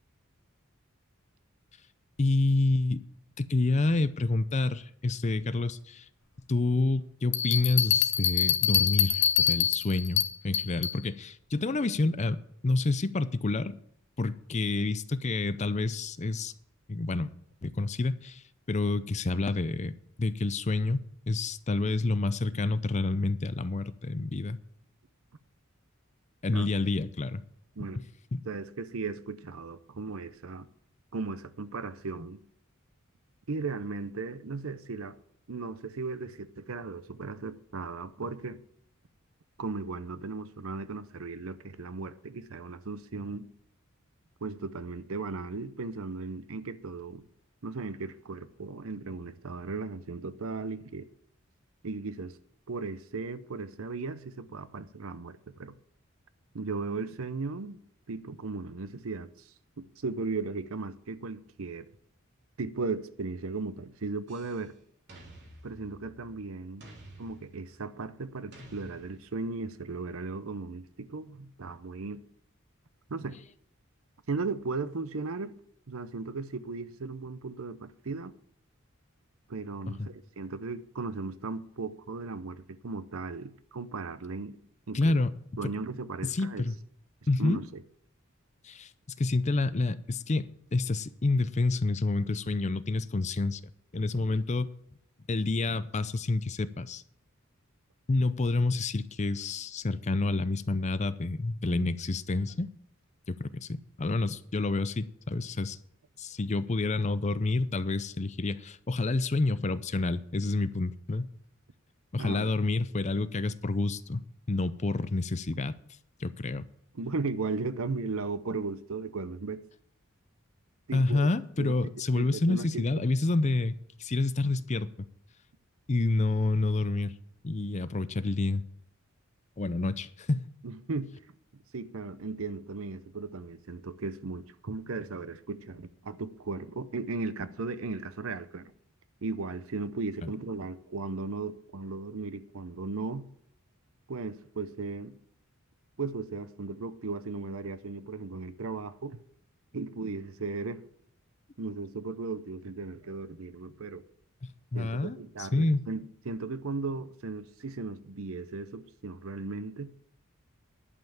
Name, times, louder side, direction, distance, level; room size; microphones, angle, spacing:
voice 1, 2.2-3.1 3.4-6.1 6.5-13.8 14.2-16.5 16.9-17.3 17.6-18.4 18.7-24.6 26.4-27.4 27.9-28.0 28.3-28.4 80.0-80.1 84.9-85.3 85.6-85.7 86.2-86.8 87.3-87.6 88.6-88.9 89.2-93.6 93.9-94.7 95.3-97.0 98.1-102.7 103.3-105.8 106.2-111.3 112.1-115.8 116.2-116.7 120.9-123.7 124.0-125.1 125.9-127.1 127.4-128.6 129.6-130.5 140.2-140.3 154.4-155.8, left 2 dB, 35° left, 0.6 m, -28 dB
Bell, 7.3-11.0, left 9 dB, 60° left, 0.8 m, -25 dB
voice 2, 27.8-28.1 28.5-30.7 31.1-32.4 33.5-35.2 35.5-38.6 39.6-43.5 44.4-47.2 47.6-51.1 51.8-52.4 52.7-55.7 56.5-57.8 58.1-59.3 59.8-61.9 62.6-64.8 65.6-66.9 67.2-72.2 73.1-73.4 74.3-75.6 75.9-78.3 79.5-84.6 84.9-85.2 85.6-86.7 87.4-87.8 112.2-112.5 116.9-119.6 120.9-121.3 121.6-121.9 122.1-122.9 130.6-131.1 131.5-138.7 139.2-143.3 144.1-145.2 146.0-149.2 149.7-150.8 151.6-154.0 154.7-159.9, right 3 dB, 80° right, 0.7 m, -36 dB
Giant Kit, 64.3-64.7 65.1-66.4 66.8-67.9 68.5-69.6, right 1 dB, 55° right, 3.1 m, -51 dB
11.0 x 5.7 x 8.7 m
head